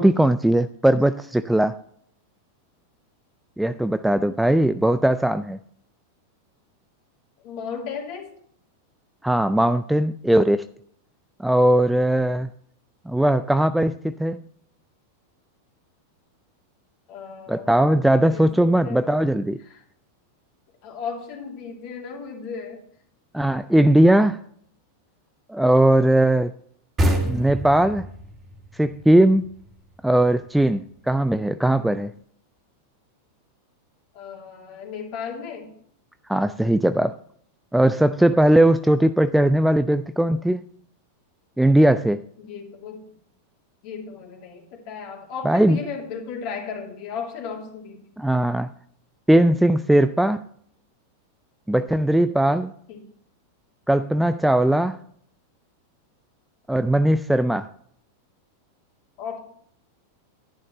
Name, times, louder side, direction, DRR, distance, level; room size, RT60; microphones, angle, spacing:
voice 1, 0.0-1.7 3.6-5.6 9.2-10.7 11.4-12.5 13.1-14.4 17.5-19.6 23.3-24.4 25.5-26.5 27.2-28.1 28.8-29.5 30.0-32.1 36.3-37.1 37.7-40.6 41.6-42.2 45.4-45.8 48.2-48.7 49.3-50.4 51.7-52.7 53.9-55.0 56.7-57.7, right 1 dB, 5° right, 12 dB, 0.3 m, -19 dB
voice 2, 7.4-8.3 17.1-19.1 19.6-19.8 20.8-22.8 34.1-35.7 42.4-43.1 43.8-48.5 52.9-53.1 59.2-59.4, left 6 dB, 45° left, 1 dB, 2.7 m, -35 dB
sound 1, 27.0-30.4, right 1 dB, 20° right, 2.3 m, -27 dB
11.5 x 10.5 x 3.0 m, 0.63 s
figure-of-eight pair, 90°, 0 cm